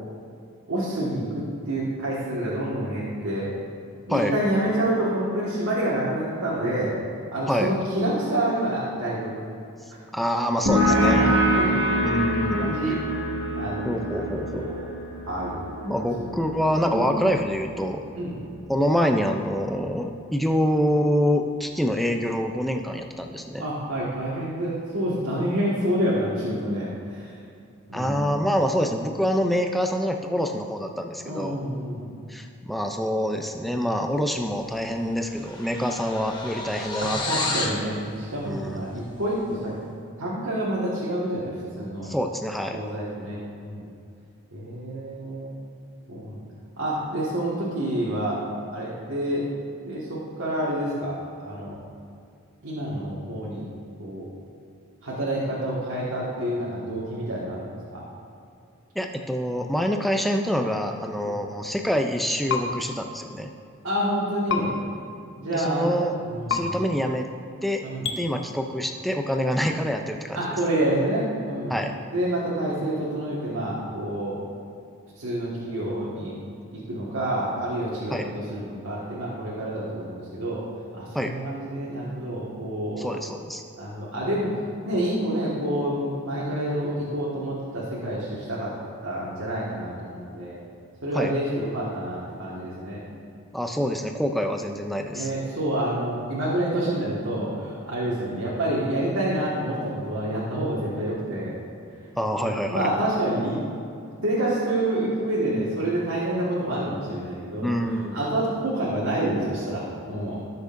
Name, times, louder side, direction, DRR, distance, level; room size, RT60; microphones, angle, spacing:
voice 1, 0.7-3.5 4.1-6.9 7.3-9.3 10.8-11.7 12.4-13.0 13.5-14.9 15.3-15.6 16.2-16.4 16.9-17.2 18.1-18.4 23.6-27.3 27.9-28.3 31.3-32.1 37.0-39.7 40.2-42.1 42.7-43.9 44.5-45.5 46.1-46.5 46.8-48.4 48.7-49.4 49.9-51.8 52.6-53.7 54.0-54.3 55.0-58.0 61.2-61.4 63.8-64.7 65.4-65.9 66.2-66.7 67.8-68.1 70.3-71.8 72.1-74.4 75.2-76.3 76.7-80.6 80.9-83.2 83.8-84.5 84.9-88.7 89.0-90.6 91.0-93.0 95.1-101.6 102.4-103.6 104.2-107.7 108.1-110.4, right 1 dB, 75° right, -8 dB, 1.8 m, -28 dB
voice 2, 10.1-11.2 12.0-12.7 13.8-14.7 15.8-18.0 18.7-23.6 27.9-31.5 32.3-37.2 38.4-39.0 42.0-42.8 59.0-63.5 65.5-66.2 66.5-67.3 67.6-67.8 68.1-70.4 71.7-71.9 78.1-78.3 81.1-81.3 83.0-83.6 91.1-91.3 93.5-95.3 102.2-102.9 107.6-108.3, equal, ahead, 3 dB, 0.4 m, -26 dB
sound 1, 10.7-17.9, equal, 55° right, 1.5 m, -25 dB
sound 2, 34.6-34.9 35.1-37.8, left 2 dB, 20° left, 1.0 m, -31 dB
sound 3, 62.5-62.6 64.5-64.6 66.5-66.6 68.0-68.2, left 7 dB, 55° left, 0.7 m, -25 dB
18.0 x 6.5 x 2.6 m, 2.4 s
head